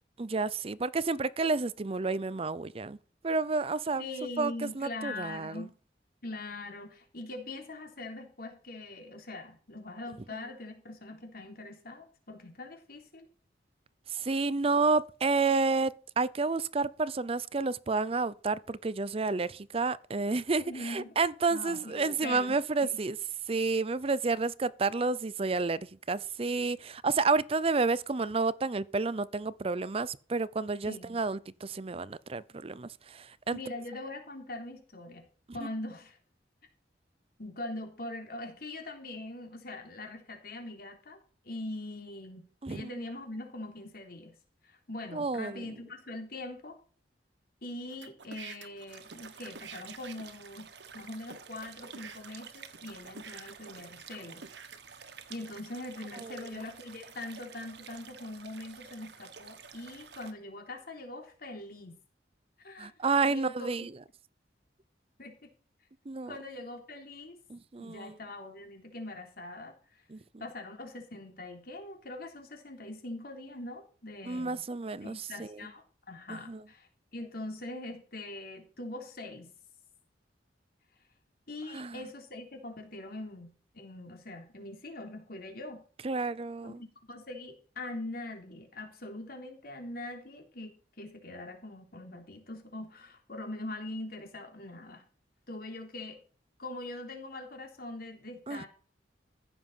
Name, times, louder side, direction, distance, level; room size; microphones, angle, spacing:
voice 1, 0.2-3.0 3.2-4.1 4.4-5.7 14.1-23.2 23.5-33.6 35.6-35.7 42.6-42.9 45.1-45.7 56.1-56.6 62.8-63.9 66.1-66.4 67.5-68.2 70.1-70.4 74.2-75.7 76.3-76.7 81.7-82.0 86.0-86.8 98.5-98.7, right 4 dB, 30° right, 0.5 m, -30 dB
voice 2, 4.0-5.7 6.2-13.3 20.7-21.1 21.5-22.6 22.8-23.0 30.9-31.1 33.5-35.2 35.5-36.2 37.4-41.2 41.4-42.4 42.7-44.3 44.6-46.8 47.6-50.7 50.9-54.4 55.3-62.0 62.6-62.9 63.3-63.9 65.2-65.5 66.3-67.4 67.8-70.0 70.4-74.6 75.0-79.5 81.5-85.8 86.6-95.0 95.5-96.2 96.6-98.7, left 2 dB, 55° left, 3.5 m, -42 dB
sound 1, 47.9-50.5 51.0-51.1 51.3-54.8, right 5 dB, 85° right, 1.4 m, -48 dB
sound 2, 48.9-60.3, right 6 dB, 65° right, 1.6 m, -50 dB
15.0 x 7.1 x 5.6 m
head